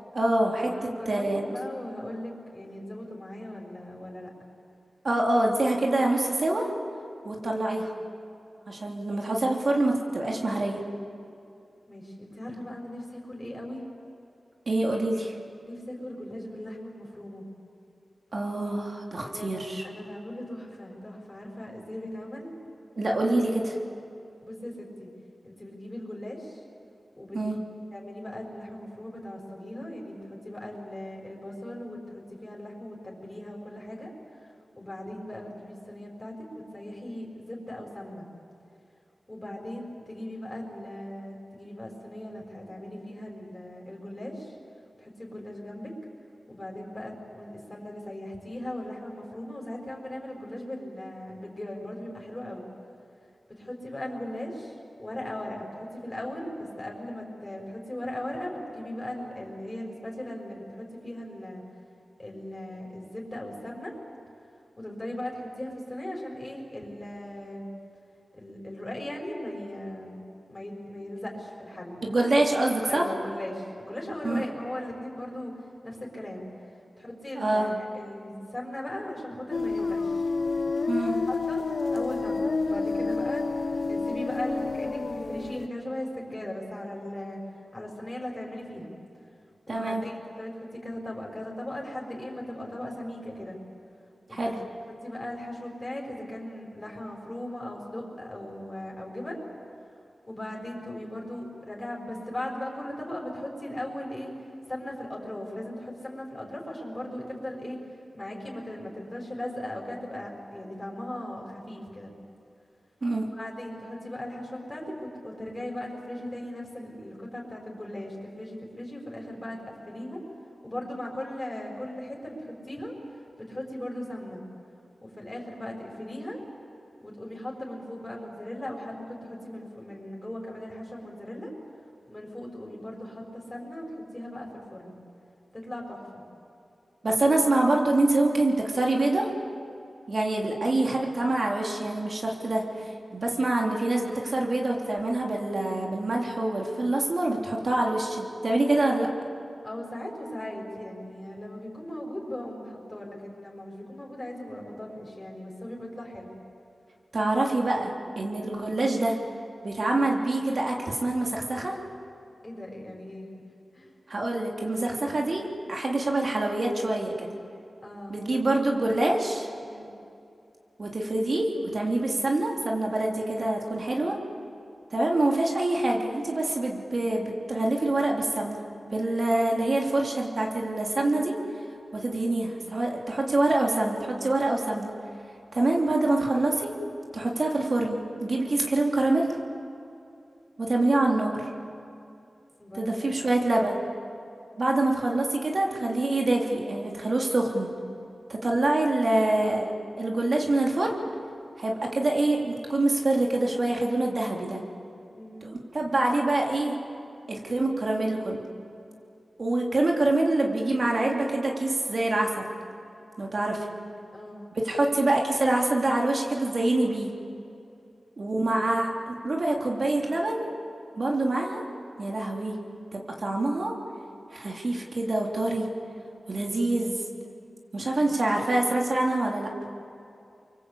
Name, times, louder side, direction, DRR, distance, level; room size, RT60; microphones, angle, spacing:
voice 1, 0.1-1.4 5.0-6.7 7.2-7.9 8.7-10.8 14.7-15.4 18.3-19.8 23.0-23.8 27.3-27.6 72.0-73.1 74.2-74.4 77.4-77.7 80.9-81.2 89.7-90.0 94.3-94.5 113.0-113.3 137.0-139.3 140.1-149.1 157.1-159.2 159.6-161.8 164.1-167.3 168.1-169.5 170.8-174.2 174.9-178.6 178.9-181.4 181.9-184.9 185.5-186.7 187.1-189.3 190.6-191.4 192.7-193.8 194.6-197.7 198.3-199.7 200.0-200.9 201.6-204.6 205.4-206.8 207.3-208.4 209.4-212.5 213.2-213.6 214.5-217.1 218.2-220.5 220.9-221.6 222.0-222.6 222.9-223.7 224.3-225.7 226.3-227.0 227.7-229.5, right 2 dB, 55° right, 0 dB, 3.3 m, -26 dB
voice 2, 0.7-4.3 11.9-13.8 15.6-17.5 19.2-19.6 19.8-22.5 24.4-25.1 25.4-26.6 27.2-27.6 27.9-34.1 34.4-38.3 39.3-44.6 45.0-46.0 46.5-52.6 53.5-61.6 62.2-64.0 64.8-67.7 68.3-70.2 70.5-72.0 72.9-75.5 75.8-76.5 77.0-80.3 81.3-81.7 81.9-83.5 83.9-87.4 87.7-88.9 89.7-93.6 94.3-94.5 95.0-99.5 100.3-104.3 104.7-107.8 108.1-112.1 113.4-120.2 120.6-122.9 123.4-124.4 125.0-126.4 127.0-131.5 132.1-135.0 135.5-136.2 149.6-156.3 162.4-163.3 163.7-163.9 167.8-168.5 169.6-169.9 192.6-193.1 205.1-205.4 214.1-214.5, left 1 dB, 20° left, -1 dB, 5.9 m, -38 dB
sound 1, 79.5-85.7, left 3 dB, 55° left, 0.9 m, -29 dB
29.5 x 24.0 x 8.5 m, 2.6 s
wide cardioid pair, 110°, 0 cm